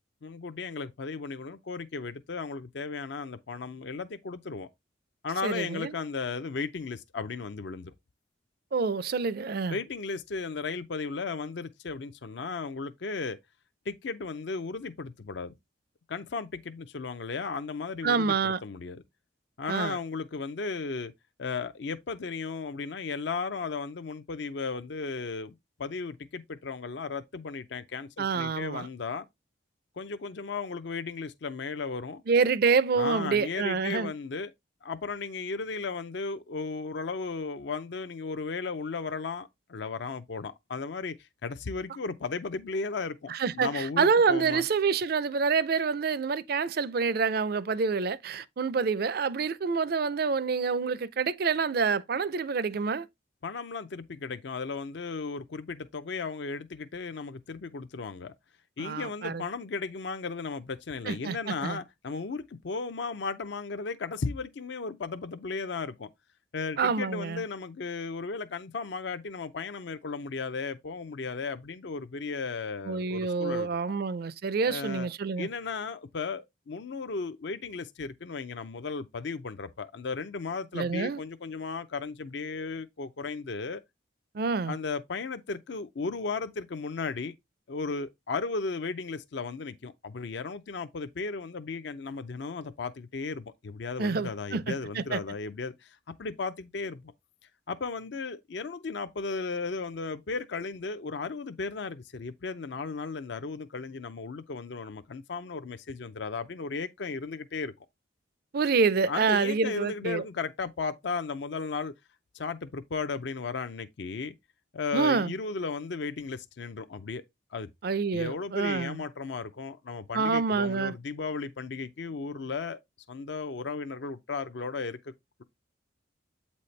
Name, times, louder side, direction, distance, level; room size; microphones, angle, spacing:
voice 1, 0.2-4.7 5.2-7.9 9.7-13.4 13.9-15.6 16.1-19.0 19.6-21.1 21.4-25.5 25.8-29.3 30.0-32.2 33.0-34.5 34.8-44.6 53.4-58.3 58.8-66.1 66.5-73.7 74.6-75.1 75.4-83.8 84.7-87.3 87.7-97.1 97.7-107.7 109.1-111.9 112.3-114.3 114.7-117.2 117.5-117.7 118.1-122.8 123.1-125.1, left 4 dB, 60° left, 0.5 m, -35 dB
voice 2, 5.4-5.9 8.7-9.8 18.0-18.6 19.7-20.0 28.2-28.9 32.3-34.1 43.3-53.1 58.8-59.4 61.1-61.8 66.8-67.4 72.9-75.5 80.7-81.2 84.3-84.8 94.0-95.2 108.5-110.2 114.9-115.3 117.8-119.0 120.1-120.9, right 5 dB, 50° right, 0.4 m, -27 dB
8.3 x 4.2 x 3.2 m
head